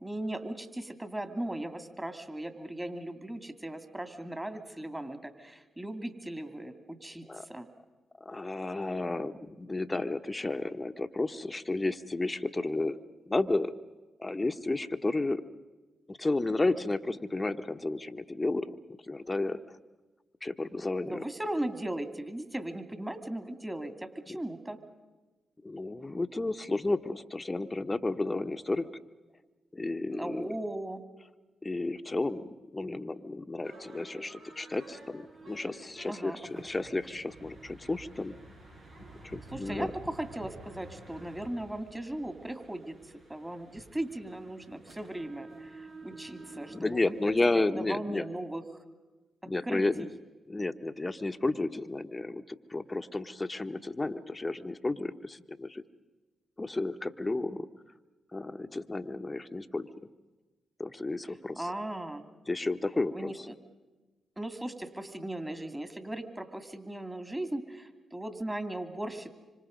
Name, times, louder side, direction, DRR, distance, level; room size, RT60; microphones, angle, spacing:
voice 1, 0.0-7.7 21.1-24.8 30.1-31.0 36.1-36.6 39.5-42.9 43.3-47.0 47.5-48.6 49.4-50.1 61.5-62.2 63.1-63.5 64.4-69.3, right 1 dB, 15° right, 8 dB, 2.6 m, -38 dB
voice 2, 8.2-13.0 13.3-13.7 14.2-15.4 16.1-18.7 19.0-19.6 20.4-21.2 25.6-28.9 29.7-30.5 31.6-38.4 39.2-39.9 46.4-48.2 49.5-50.1 50.5-55.8 56.6-57.7 58.3-59.9 60.8-61.7 62.5-63.5, left 2 dB, 25° left, 8 dB, 1.2 m, -32 dB
sound 1, 33.6-47.4, right 2 dB, 75° right, 6.3 m, -50 dB
26.0 x 25.5 x 5.3 m, 1.2 s
hypercardioid pair, 40°, 0 cm